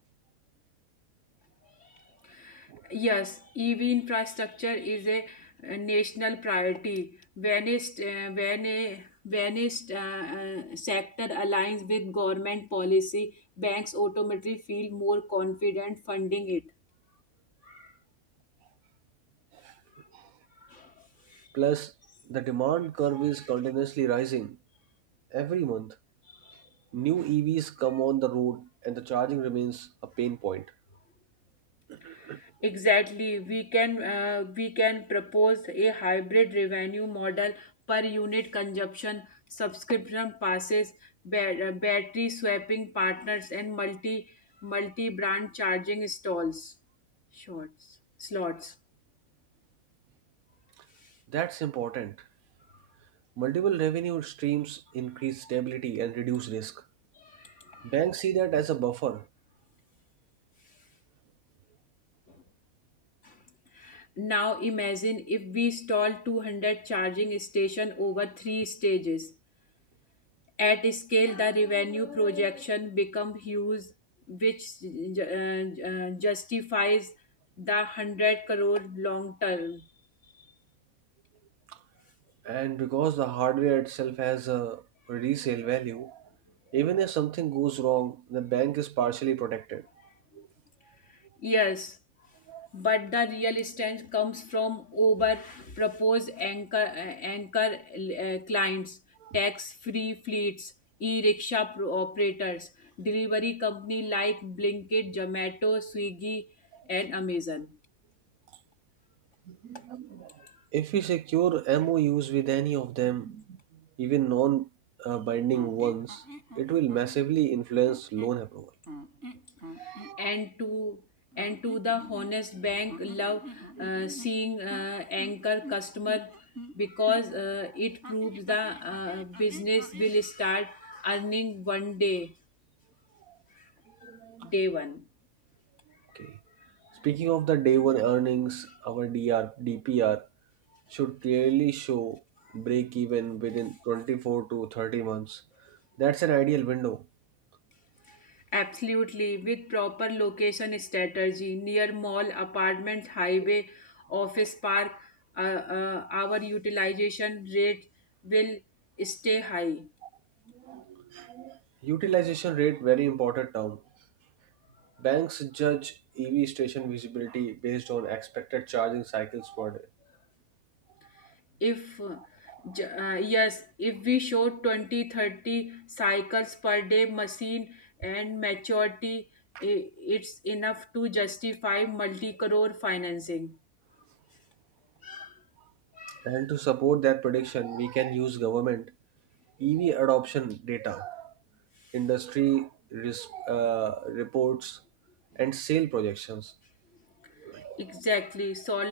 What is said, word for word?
Yes, E V infrastructure is a, a national priority. When a, st- uh, when a, when a st- uh, uh, sector aligns with government policy, banks automatically feel more confident funding it. Plus, the demand curve is continuously rising. Every month, new E Vs come on the road and the charging remains a pain point. Exactly, we can uh, we can propose a hybrid revenue model per unit consumption, subscription passes, ba- uh, battery swapping partners, and multi multi brand charging stalls, shorts slots. That's important. Multiple revenue streams increase stability and reduce risk. Banks see that as a buffer. Now imagine if we install two hundred charging station over three stages. At scale, the revenue projection become huge, which uh, uh, justifies the one hundred crore long term. And because the hardware itself has a resale value, even if something goes wrong, the bank is partially protected. Yes, but the real strength comes from over proposed anchor uh, anchor uh, clients, tax free fleets, e-rickshaw pro- operators, delivery company like Blinkit, Zomato, Swiggy, and Amazon. If we secure M O Us with any of them, even non uh, binding ones, it will massively influence loan approval. and to and to the honest bank love uh, seeing uh, anchor customer because uh, it proves the uh, business will start earning one day day one. Okay. Speaking of the day one earnings, our D R, D P R should clearly show break even within twenty-four to thirty months. That's an ideal window. Absolutely, with proper location strategy near mall, apartment, highway, office park, uh, uh, our utilization rate will stay high. Utilization rate very important term. Banks judge E V station visibility based on expected charging cycles per day. If uh, j- uh, yes, if we show twenty thirty cycles per day machine and maturity, i- it's enough to justify multi crore financing. And to support that prediction, we can use government E V adoption data, industry ris- uh, reports, and sale projections. Exactly, solid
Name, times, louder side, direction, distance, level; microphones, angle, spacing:
voice 1, 2.3-16.7 17.7-17.9 20.7-20.9 23.1-23.3 32.2-40.9 41.2-44.3 44.6-46.7 47.3-47.7 48.2-48.7 57.3-57.9 63.2-63.3 63.8-69.3 70.6-73.9 74.3-77.1 77.6-79.9 91.4-92.0 92.7-99.0 99.3-100.7 101.0-102.7 103.0-106.5 106.9-107.8 120.2-121.0 121.4-126.3 126.7-132.3 134.0-134.1 134.4-135.1 148.1-148.2 148.5-155.1 155.4-157.9 158.2-158.6 159.0-159.9 171.6-172.2 172.6-179.3 179.6-183.6 185.0-185.3 186.0-186.3 197.8-198.9, left 1 dB, 60° left, 3.2 m, -29 dB
voice 2, 21.5-21.9 22.3-24.6 25.3-25.9 26.9-30.7 31.9-32.4 51.3-52.2 53.4-56.8 57.8-59.2 82.4-84.8 85.1-86.2 86.7-89.9 92.5-92.7 99.3-99.4 109.5-110.3 110.7-113.6 114.0-114.7 115.0-116.2 116.6-118.7 119.8-120.3 123.8-123.9 134.0-134.5 136.1-136.4 137.0-140.3 140.9-142.2 142.5-145.4 146.0-147.0 160.5-163.8 165.0-169.9 172.5-172.8 179.6-179.7 186.2-188.9 189.6-191.3 191.9-194.8 195.3-196.5 197.4-197.9, right 11 dB, 90° right, 1.3 m, -28 dB
sound 1, 115.5-117.3 117.8-118.4 118.9-120.1 121.3-122.6 122.9-127.4 128.0-130.2, right 1 dB, 55° right, 6.2 m, -45 dB
omnidirectional pair, 1.4 m